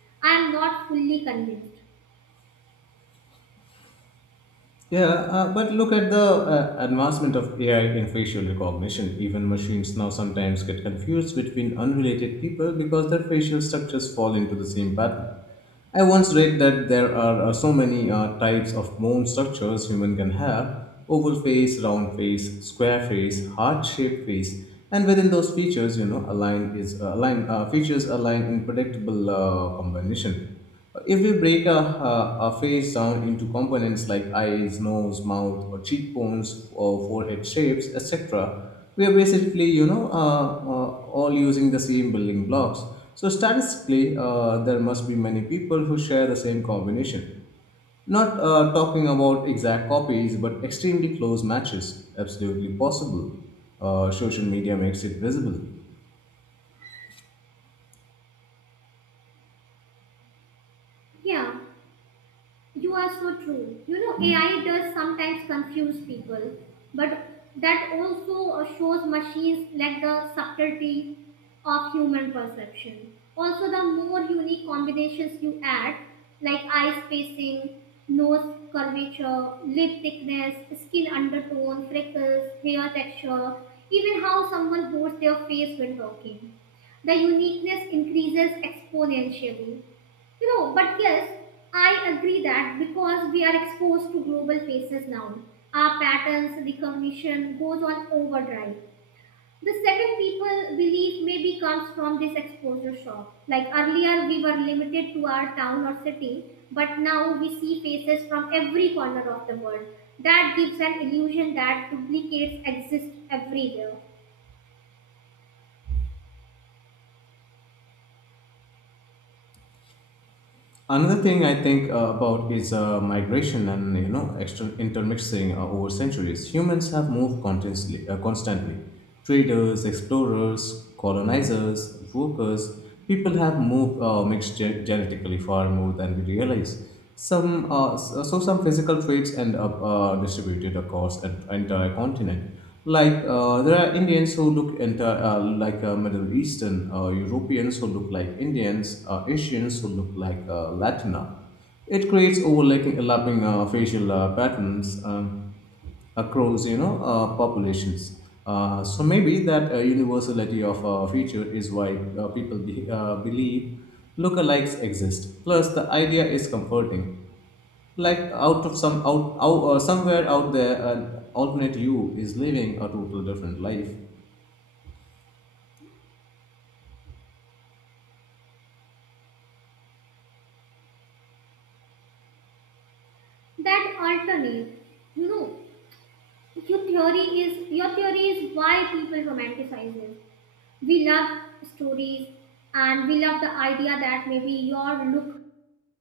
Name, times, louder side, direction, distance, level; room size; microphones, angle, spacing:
voice 1, 0.2-1.7 56.8-57.1 61.2-61.7 62.8-66.6 66.9-71.1 71.6-73.1 73.4-76.0 76.4-77.7 78.1-80.6 80.9-83.6 83.9-86.5 87.0-89.8 90.4-91.4 91.7-95.5 95.7-98.8 99.6-106.4 106.7-109.9 110.2-113.0 113.3-114.0 115.9-116.0 155.8-155.9 183.6-184.7 185.2-185.6 186.6-190.2 190.8-191.5 191.8-192.3 192.7-195.4, right 7 dB, 65° right, 0.6 m, -25 dB
voice 2, 4.9-15.2 15.9-20.7 21.1-24.5 24.9-30.4 30.9-38.5 39.0-42.8 43.2-47.3 48.1-53.2 53.8-55.6 120.9-128.8 129.3-132.7 133.1-136.7 137.2-142.4 142.8-151.2 151.9-155.3 156.2-158.1 158.5-163.6 164.2-165.2 165.5-167.1 168.0-173.9, left 1 dB, 15° left, 1.4 m, -23 dB
11.0 x 5.7 x 6.4 m
wide cardioid pair, 85°, 33 cm